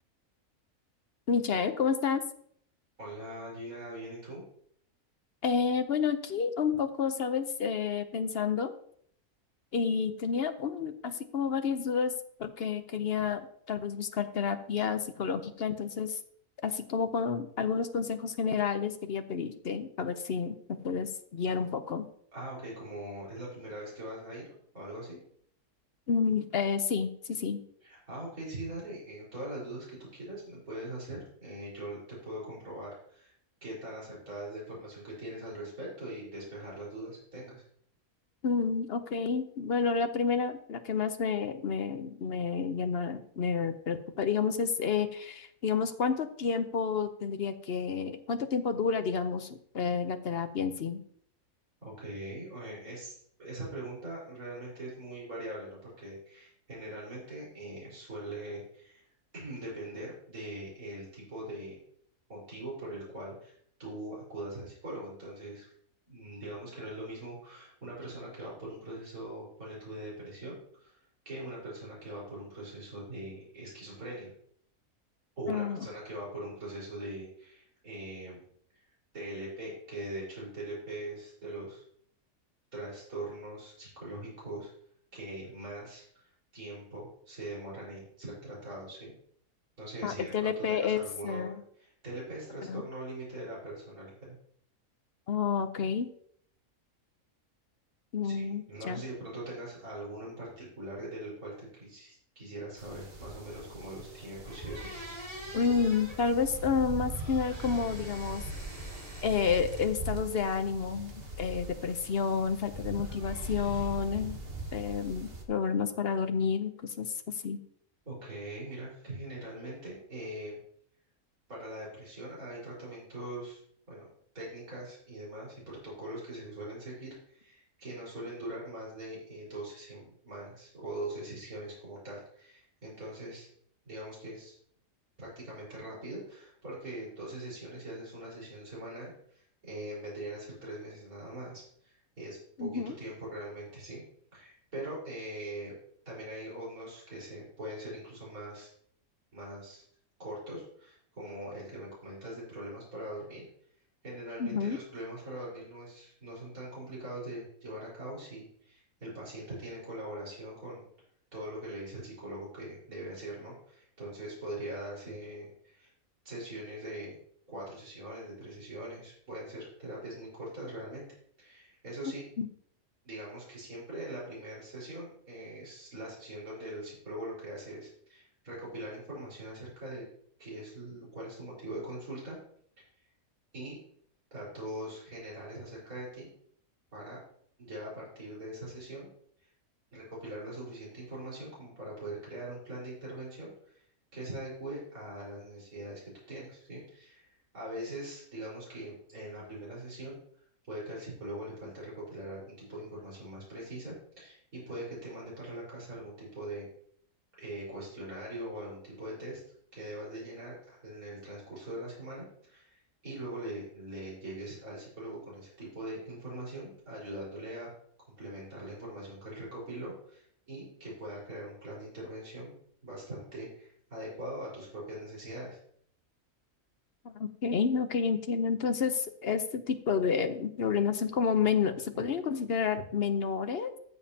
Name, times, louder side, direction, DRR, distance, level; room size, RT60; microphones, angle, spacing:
voice 1, 1.3-2.2 5.4-8.7 9.7-12.1 12.4-13.4 13.7-16.2 16.6-20.6 20.8-22.1 26.1-27.6 38.4-51.0 75.5-75.8 90.0-91.6 92.7-92.8 95.3-96.1 98.1-99.0 105.5-108.4 109.2-114.4 114.7-117.6 142.6-142.9 154.4-154.8 172.4-172.5 227.0-233.7, left 6 dB, 55° left, 9 dB, 0.8 m, -30 dB
voice 2, 3.0-4.4 22.3-24.5 24.7-25.2 27.8-33.3 33.6-37.6 51.8-59.0 59.3-61.8 62.3-65.7 66.1-71.0 71.2-74.3 75.4-78.4 78.7-78.8 79.1-81.8 82.7-84.7 85.1-89.1 89.8-94.3 98.2-104.9 118.0-120.6 121.5-123.6 123.9-124.1 124.3-133.5 133.9-134.5 135.2-144.0 144.3-145.7 146.0-148.7 149.3-149.8 150.2-153.5 154.0-160.8 161.3-165.9 166.2-167.2 167.5-171.0 171.4-172.3 173.0-180.0 180.4-182.4 183.5-183.8 184.3-186.3 186.9-187.2 187.6-189.1 189.9-193.8 194.1-200.2 200.7-206.7 207.4-209.4 209.7-217.7 218.1-222.5 222.8-225.6 231.9-232.0, right 1 dB, 75° right, -7 dB, 4.9 m, -42 dB
sound 1, 102.8-115.4, right 2 dB, 40° right, 1.7 m, -41 dB
Squeaky Door Hinge, 104.0-104.1 104.5-106.2 107.1-109.9 110.2-110.9, equal, 25° right, 2.8 m, -46 dB
13.5 x 7.2 x 2.8 m, 0.64 s
omnidirectional pair, 1.5 m